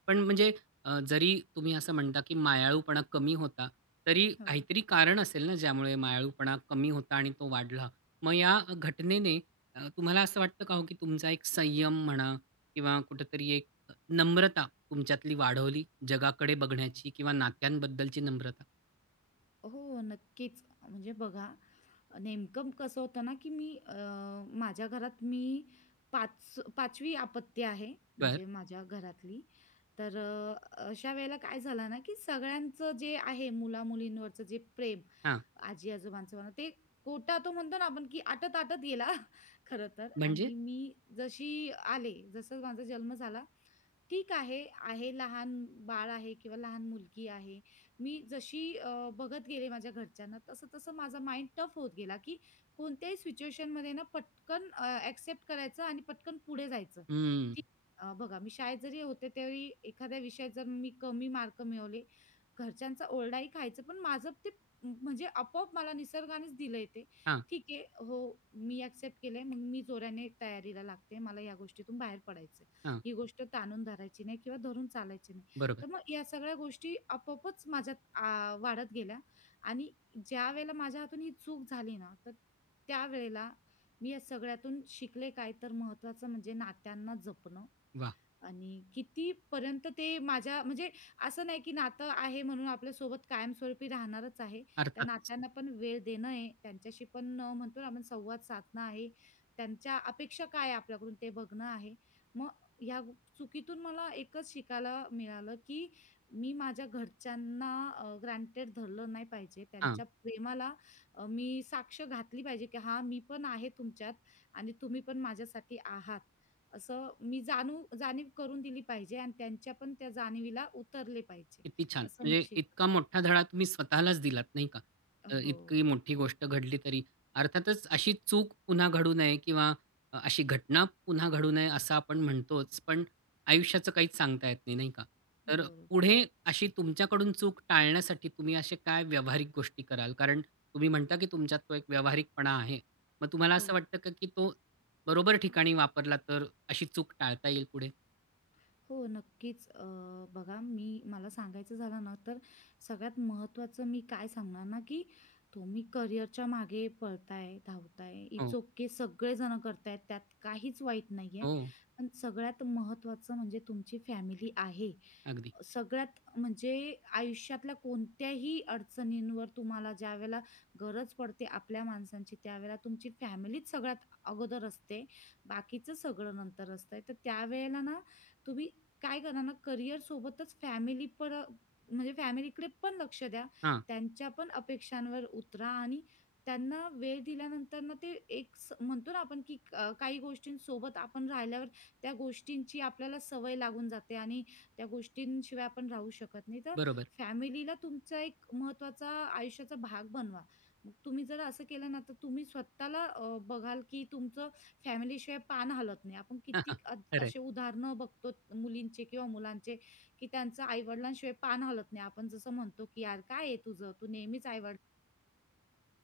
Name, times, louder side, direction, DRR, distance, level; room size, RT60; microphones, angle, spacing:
voice 1, 0.1-0.6 0.8-3.7 4.1-7.9 8.2-9.4 9.7-12.4 12.8-13.6 14.1-18.5 28.2-28.4 35.2-35.4 40.2-40.5 57.1-57.6 67.3-67.4 72.8-73.0 75.6-75.8 87.9-88.1 94.8-95.1 109.8-110.0 121.8-124.8 125.3-127.0 127.3-129.8 130.1-133.1 133.5-135.0 135.5-140.4 140.7-142.8 143.2-144.5 145.1-147.9 158.4-158.5 161.4-161.7 165.3-165.5 183.6-183.8 196.8-197.0 206.5-206.8 207.1-207.3, right 4 dB, 65° right, 1.4 m, -31 dB
voice 2, 19.6-25.9 26.1-35.3 35.6-36.7 37.1-43.5 44.1-57.1 58.0-62.3 62.6-64.6 64.8-72.5 72.8-82.4 82.9-83.6 84.0-87.7 88.4-94.6 95.0-99.3 99.6-102.0 102.3-116.2 116.7-121.4 122.2-122.3 125.2-125.7 135.5-135.9 143.6-143.8 148.9-165.3 165.5-178.7 179.0-181.6 181.9-186.1 186.5-196.8 197.2-200.5 200.8-214.8, left 3 dB, 35° left, 0.9 m, -41 dB
open air
head